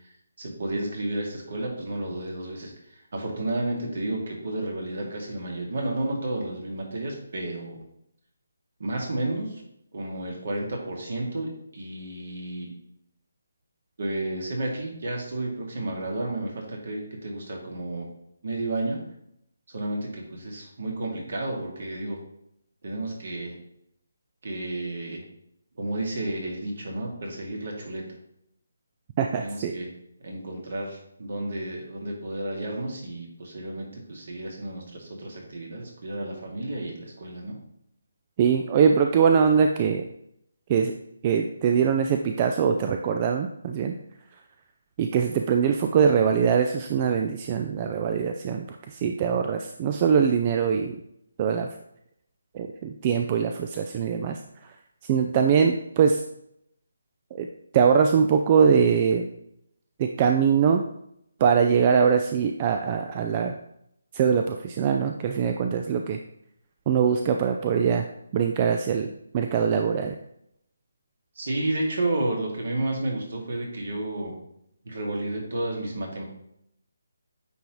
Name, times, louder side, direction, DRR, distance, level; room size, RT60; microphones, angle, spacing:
voice 1, 0.4-7.8 8.8-9.6 9.9-12.7 14.0-18.1 18.4-19.0 19.7-22.2 22.8-23.6 24.4-25.2 25.8-28.0 29.3-29.9 30.2-37.6 71.4-74.4 74.8-76.2, right 1 dB, 60° right, 0 dB, 2.0 m, -31 dB
voice 2, 29.2-29.7 38.4-40.0 40.7-40.9 41.2-43.9 45.0-51.0 51.4-51.7 52.5-54.4 55.1-56.2 57.4-57.5 57.7-59.3 60.0-60.8 61.4-63.6 64.1-66.2 66.9-68.1 68.3-70.2, right 6 dB, 30° right, 5 dB, 0.4 m, -22 dB
9.1 x 3.9 x 3.0 m, 0.75 s
figure-of-eight pair, 155°, 0 cm